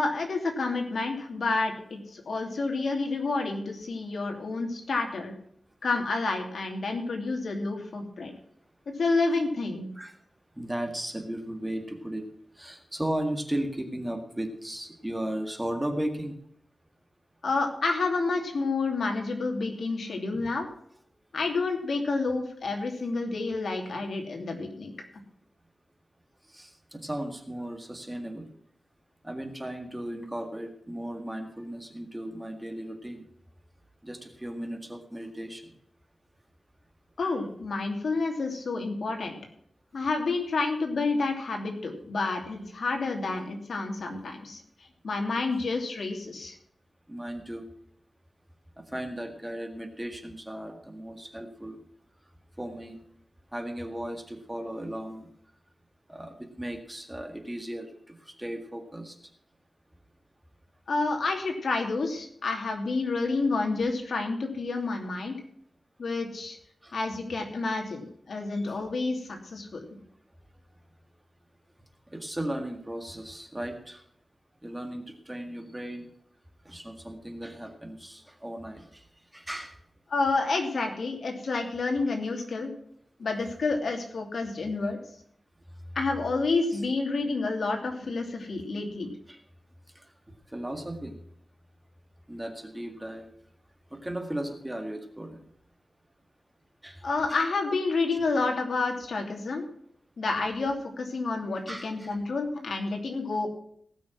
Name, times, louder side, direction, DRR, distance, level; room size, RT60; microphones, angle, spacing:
voice 1, 0.0-5.3 5.8-8.3 9.0-9.9 17.4-20.7 21.3-24.9 37.2-39.4 39.9-44.6 45.0-46.6 60.9-65.3 66.0-66.6 66.9-70.0 80.1-82.7 83.2-85.0 85.9-89.1 97.0-99.6 100.2-103.5, left 3 dB, 75° left, 3 dB, 2.8 m, -29 dB
voice 2, 10.6-12.2 12.6-16.3 20.3-20.5 26.5-28.5 29.2-33.2 34.0-35.6 37.2-37.4 47.1-47.7 48.9-51.8 52.6-53.0 53.5-55.3 56.1-59.1 66.8-66.9 68.7-68.8 72.1-74.0 74.6-76.1 76.7-79.0 79.3-79.7 86.7-86.8 89.3-89.4 90.5-91.1 92.3-93.3 93.9-95.4 96.8-97.4 98.3-98.5 101.7-102.2, right 1 dB, 10° right, 5 dB, 1.9 m, -36 dB
18.5 x 6.3 x 6.0 m, 0.66 s
wide cardioid pair, 140°, 0 cm